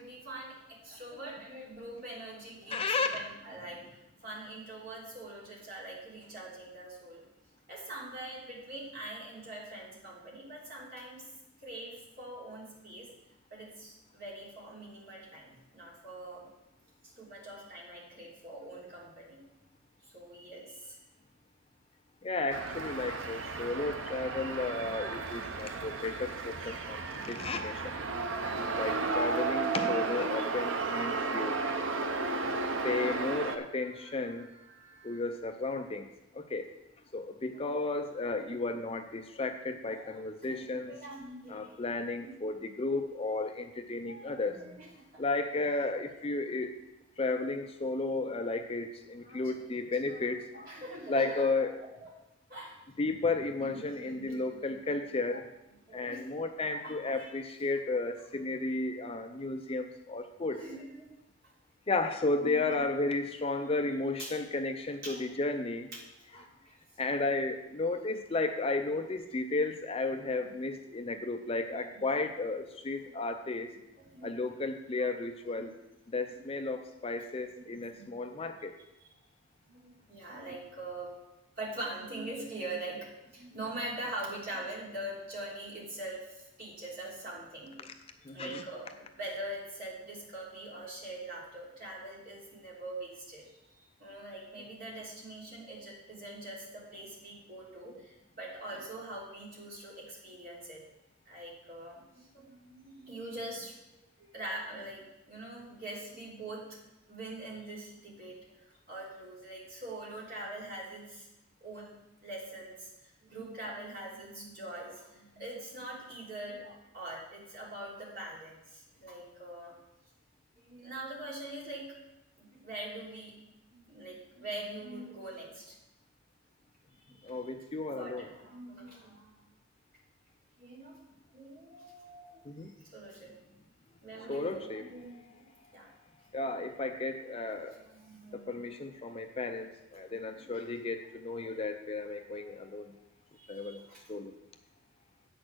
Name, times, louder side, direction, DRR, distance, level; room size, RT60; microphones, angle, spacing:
voice 1, 0.0-2.8 3.1-7.3 7.7-11.2 11.6-13.1 13.5-16.5 17.0-19.4 20.0-21.0 33.4-35.2 37.5-37.7 38.4-38.9 39.8-42.3 44.0-45.2 49.2-49.7 50.1-51.7 52.0-52.1 52.5-52.8 53.6-55.0 55.3-55.4 55.9-56.2 56.7-57.3 60.5-61.1 62.3-62.9 63.6-63.9 64.2-64.3 65.0-65.2 66.3-66.8 70.2-70.5 71.7-71.8 73.1-73.2 74.0-74.5 75.0-75.1 75.5-75.7 77.5-78.2 79.0-79.1 79.6-81.1 81.6-87.8 88.3-100.8 101.3-103.7 104.2-106.7 107.1-111.3 111.6-119.7 120.5-121.8 122.4-123.3 123.7-125.8 127.1-127.5 127.9-129.4 130.6-131.0 131.3-133.3 134.0-135.4 135.7-135.9 137.5-138.5 140.5-140.8 141.4-141.5 143.4-144.0, right 1 dB, 50° right, -5 dB, 3.3 m, -44 dB
voice 2, 2.7-3.1 22.2-27.9 28.4-31.6 32.8-34.5 35.0-36.1 36.3-36.7 37.1-40.9 41.5-44.6 45.2-46.8 47.2-50.4 51.1-51.8 53.0-55.5 55.9-60.6 61.9-65.9 67.0-73.7 74.2-75.7 76.1-78.7 88.3-88.6 127.2-128.3 132.5-132.7 134.3-134.8 136.3-137.7 138.3-142.9 143.5-143.8 144.1-144.3, left 3 dB, 30° left, 7 dB, 0.5 m, -33 dB
sound 1, 22.5-33.6, right 3 dB, 75° right, 0.8 m, -34 dB
8.6 x 6.3 x 6.2 m, 0.92 s
head